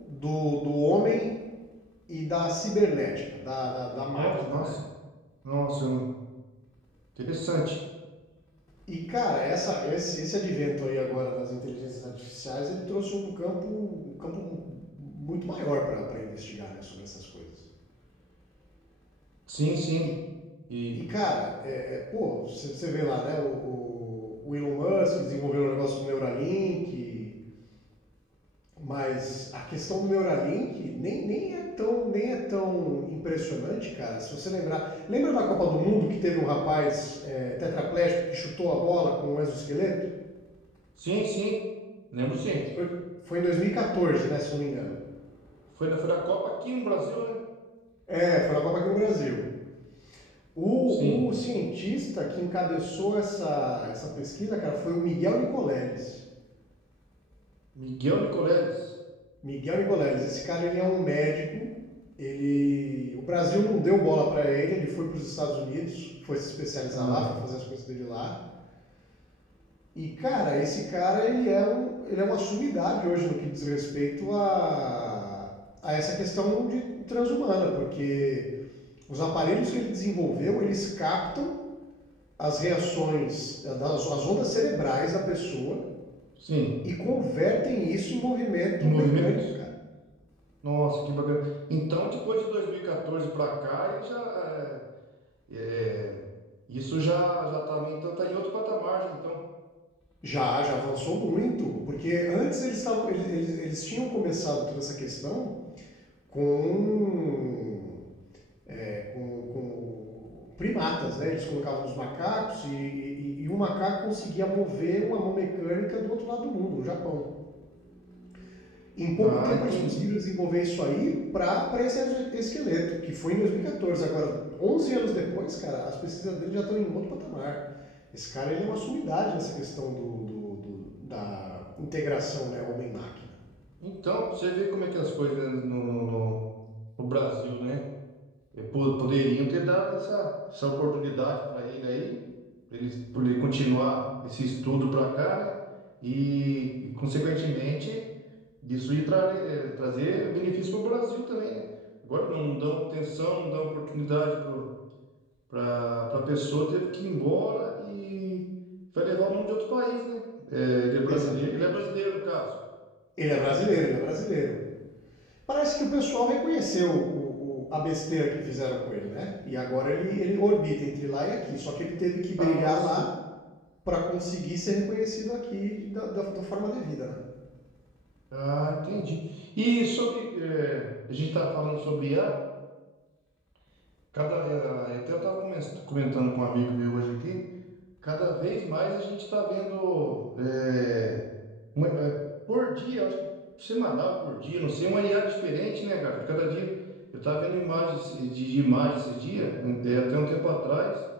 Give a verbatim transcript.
do, do homem e da cibernética, da, da, da máquina. Nossa, nossa, interessante. E, cara, essa, esse, esse advento aí agora das inteligências artificiais, ele trouxe um campo, um campo muito maior para investigar, né, sobre essas coisas. Sim, sim. E, e cara, é, é, pô, você vê lá, né, o, o Elon Musk desenvolveu um negócio do Neuralink, mas a questão do Neuralink nem, nem, é tão, nem é tão impressionante, cara. Se você lembrar, lembra da Copa do Mundo que teve um rapaz é, tetraplégico que chutou a bola com um exoesqueleto? Sim, sim, lembro sim. Foi, foi em dois mil e quatorze, né, se não me engano. Foi na, foi na Copa aqui no Brasil, né? É, foi na Copa aqui no Brasil. O, o cientista que encabeçou essa, essa pesquisa, cara, foi o Miguel Nicoleles. Miguel Nicoleles? Miguel Nicoleles. Esse cara, ele é um médico. Ele... O Brasil não deu bola para ele, ele foi para os Estados Unidos, foi se especializar lá, foi fazer as coisas dele lá. E, cara, esse cara, ele é, um, ele é uma sumidade hoje no que diz respeito a, a essa questão de transhumana, porque os aparelhos que ele desenvolveu, eles captam as reações, as ondas cerebrais da pessoa. Sim. E convertem isso em movimento mecânico, cara. Nossa, que bacana. Então, depois de dois mil e quatorze para cá, já, é, é, isso já, já tá, então, tá em outro patamar, então. Já, já avançou muito, porque antes eles, tavam, eles, eles, eles tinham começado toda essa questão com, é, com, com primatas, né? Eles colocavam os macacos e, e, e um macaco conseguia mover uma mão mecânica do outro lado do mundo, no Japão. Em pouco ah, tempo eles conseguiram desenvolver isso aí para esse esqueleto, que foi em dois mil e quatorze. Agora, onze anos depois, cara, as pesquisas dele já estão em outro patamar. Esse cara, ele é uma sumidade nessa questão do, do, do, da integração, né, homem-máquina. Então, você vê como é que as coisas no, no, no Brasil, né, poderiam ter dado essa, essa oportunidade para ele aí, para ele poder continuar esse estudo para cá, né, e, consequentemente, isso ia tra trazer benefício para o Brasil também, né? Agora não dão atenção, não dão oportunidade para a pessoa, teve que ir embora e vai levar o nome de outro país, né? É, ele é brasileiro, ele é brasileiro no caso. Ele é brasileiro, ele é brasileiro. Parece que o pessoal reconheceu o, o, a besteira que fizeram com ele, né? E agora ele, ele orbita entre lá e aqui, só que ele teve que brilhar ah, lá para conseguir ser reconhecido aqui da, da, da forma devida, né? Ah, entendi. E sobre, é, a gente estava falando sobre a cada, é, até eu estava comentando com um amigo meu hoje aqui, cada vez mais a gente está vendo é, uma, é, por dia, acho que semanal por dia, não sei, uma I A diferente, né, cara? Cada dia, eu estava vendo imagens de, de imagens esse dia, até um tempo atrás,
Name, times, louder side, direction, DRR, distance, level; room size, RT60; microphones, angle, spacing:
voice 1, 0.1-1.4 2.1-4.7 8.9-17.5 20.0-20.1 20.9-27.3 28.8-40.1 42.8-42.9 43.3-45.0 48.1-49.5 50.1-50.2 50.6-56.2 59.4-61.8 62.2-68.4 70.0-75.5 75.8-78.6 79.1-81.6 82.4-85.9 86.8-89.7 100.2-105.9 106.3-108.0 108.7-117.3 117.6-117.7 118.0-127.6 128.1-133.3 161.1-161.7 163.2-164.6 165.5-173.1 173.9-177.2, equal, 15° left, -5 dB, 0.4 m, -29 dB
voice 2, 4.2-4.9 5.4-6.1 7.3-7.8 19.5-20.1 20.7-21.0 41.0-41.6 42.1-42.6 45.8-47.4 51.0-51.2 57.8-58.9 66.9-67.2 86.4-86.7 88.8-89.2 90.6-94.8 95.5-96.2 96.7-99.4 119.2-120.1 133.8-136.4 137.0-137.8 138.5-142.2 142.7-145.6 146.0-148.0 148.6-151.6 152.0-154.7 155.5-158.5 158.9-162.5 172.4-173.0 178.3-182.4 184.1-187.4 188.0-191.2 191.8-192.2 192.5-193.3 193.6-196.7 197.1-201.0, right 2 dB, 75° right, -2 dB, 0.5 m, -28 dB
3.4 x 3.4 x 3.7 m, 1.2 s
head